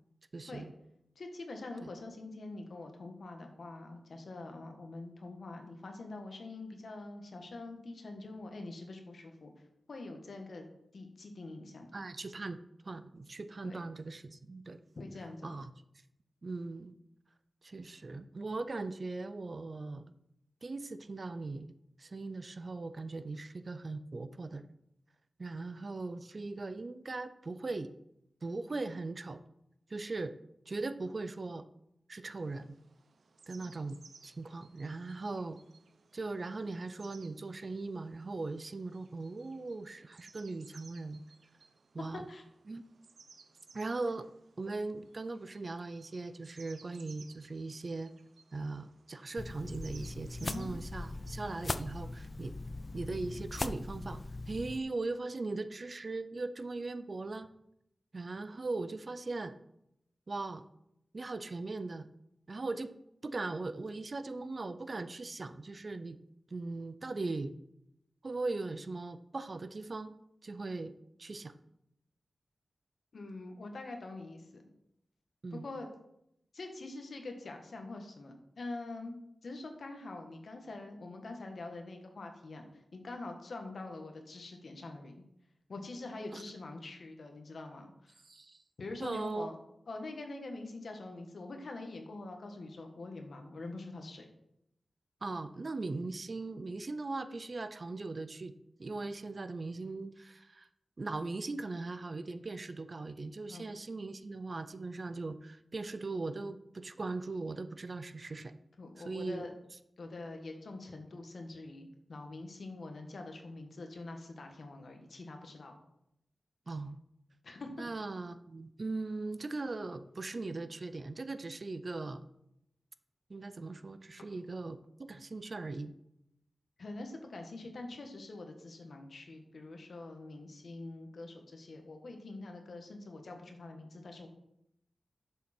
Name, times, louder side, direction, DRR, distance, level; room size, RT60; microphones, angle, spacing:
voice 1, 0.3-0.7 11.9-12.6 12.8-14.8 15.4-15.7 16.4-16.9 17.6-20.1 20.6-21.7 22.0-24.7 25.4-27.9 28.4-29.4 29.9-30.4 30.7-31.6 32.1-32.8 33.5-35.6 36.1-41.2 41.9-42.2 42.7-42.8 43.7-44.3 44.6-48.1 48.5-52.5 52.9-57.5 58.1-59.5 60.3-60.6 61.1-62.1 62.5-62.9 63.2-66.2 66.5-67.6 68.2-70.2 70.4-70.9 71.2-71.5 75.4-75.6 86.3-86.4 88.2-88.6 89.0-89.5 95.2-98.5 98.8-100.7 101.0-108.6 109.0-109.4 116.7-117.0 117.8-122.3 123.3-125.9, right 3 dB, 40° right, 12 dB, 0.6 m, -39 dB
voice 2, 1.2-9.5 9.9-10.7 10.9-11.9 13.6-13.8 15.0-15.6 42.3-42.4 50.4-50.7 73.1-74.7 75.5-75.9 76.5-79.2 79.4-85.2 85.7-88.1 88.8-89.6 89.9-94.3 103.5-103.7 108.8-109.5 110.0-115.7 117.4-117.8 126.8-134.3, left 2 dB, 65° left, 4 dB, 1.6 m, -45 dB
sound 1, 32.3-52.0, right 4 dB, 80° right, 0.8 m, -61 dB
sound 2, 49.4-54.8, left 2 dB, 35° left, 0.4 m, -40 dB
10.5 x 7.3 x 4.4 m, 0.80 s
wide cardioid pair, 125°, 0 cm